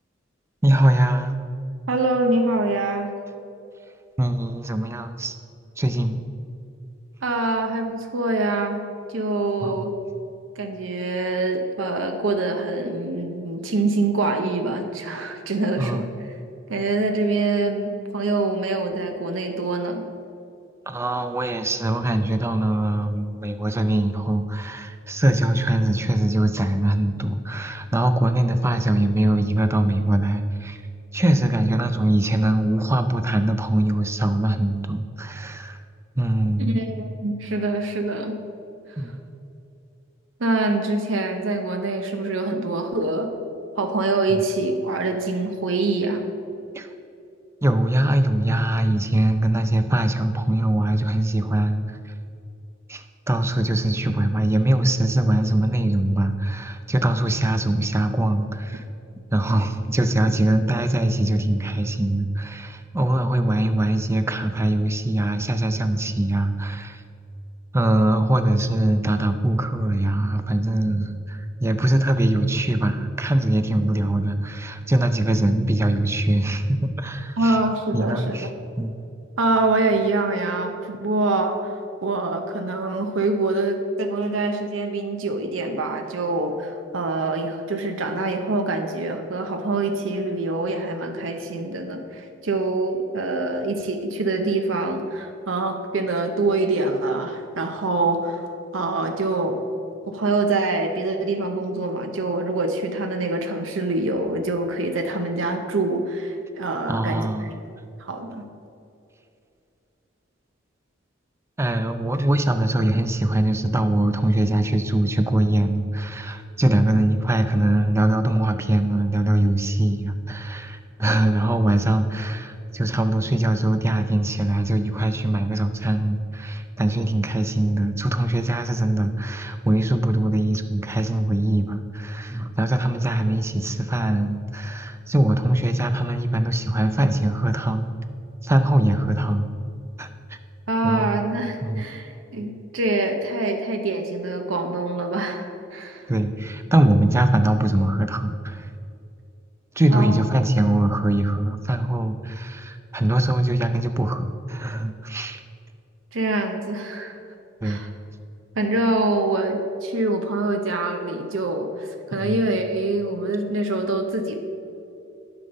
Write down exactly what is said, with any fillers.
你好呀，Hello，你好呀，你怎么样？最近？啊，还不错呀，就嗯，感觉呃过得很清心寡欲吧，这只能说，嗯，感觉在这边朋友没有在国内多呢。啊，我也是，我感觉到了美国这边以后，社交圈子确实就窄了很多，然后国内的发小也没有一个到美国来，确实感觉那种以前能无话不谈的朋友少了很多。嗯，嗯，是的，是的。嗯那你之前在国内是不是有很多和好朋友一起玩儿的经回忆呀？有呀有呀，以前跟那些发小朋友啊，就很喜欢。到处就是去玩嘛，也没有实质玩什么内容吧，就到处瞎走瞎逛，然后就只要几个人待在一起就挺开心的。偶尔会玩一玩一些卡牌游戏呀、下下象棋呀，嗯、或者是打打扑克呀，反正也不是特别有趣吧，看着也挺无聊的，就那几个人比较有趣。啊，是的，你呢？是的。嗯啊，我也一样呀，只不过我可能回国的在国内待的时间比你久一点吧，就呃，以后就是长大以后感觉和好朋友一起旅游也还蛮开心的呢，就呃一起去的地方啊变得多一点了，然后啊就我朋友在别的地方工作嘛，就如果去他的那个城市旅游，就可以在他们家住，呃，感觉还是哦。好的。呃，我我小的时候也很喜欢，就是到我同学家去住去过夜嘛，就两个人一块，可能聊聊动画片啊，聊聊游戏呀、然后晚上就差不多睡觉之后，第二天起来就一块去买个早餐，感觉挺开心的。住同学家是真的为数不多的一种开心回忆吧。然后在他们家还能一起吃饭，就我同学家他们一般都喜欢饭前喝汤，饭后也喝汤，然后啊，那嗯。这也太太典型的广东了吧？对，但我们家反倒不怎么喝汤，最多也就饭哦，前偶尔喝一喝，饭后很多时候就压根就不喝。这样子，对，反正我去我朋友家里就，可能因嗯为我们那时候都自己。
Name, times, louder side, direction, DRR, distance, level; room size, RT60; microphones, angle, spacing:
voice 1, 0.6-1.4 4.2-5.3 5.8-6.2 9.6-9.8 15.8-16.0 20.9-30.8 31.1-35.8 36.2-36.8 39.0-39.1 44.3-44.4 46.7-46.9 47.6-52.0 52.9-58.8 59.3-67.0 67.7-77.6 77.9-78.5 78.8-78.9 106.9-107.6 111.6-137.9 138.4-139.5 140.0-140.1 140.8-141.2 141.6-141.8 146.1-148.7 149.8-155.4 157.6-157.8 162.2-162.4, right 1 dB, 15° right, 8 dB, 0.4 m, -22 dB
voice 2, 1.9-3.1 7.2-8.8 9.1-9.9 10.6-16.1 16.7-20.1 36.6-38.4 40.4-43.3 43.8-46.2 77.4-78.6 79.4-98.4 98.7-99.6 100.1-107.5 108.0-108.4 140.7-146.1 149.9-150.1 156.1-157.2 157.6-157.9 158.6-164.4, right 2 dB, 75° right, 5 dB, 0.7 m, -25 dB
9.7 x 5.6 x 5.3 m, 2.6 s
head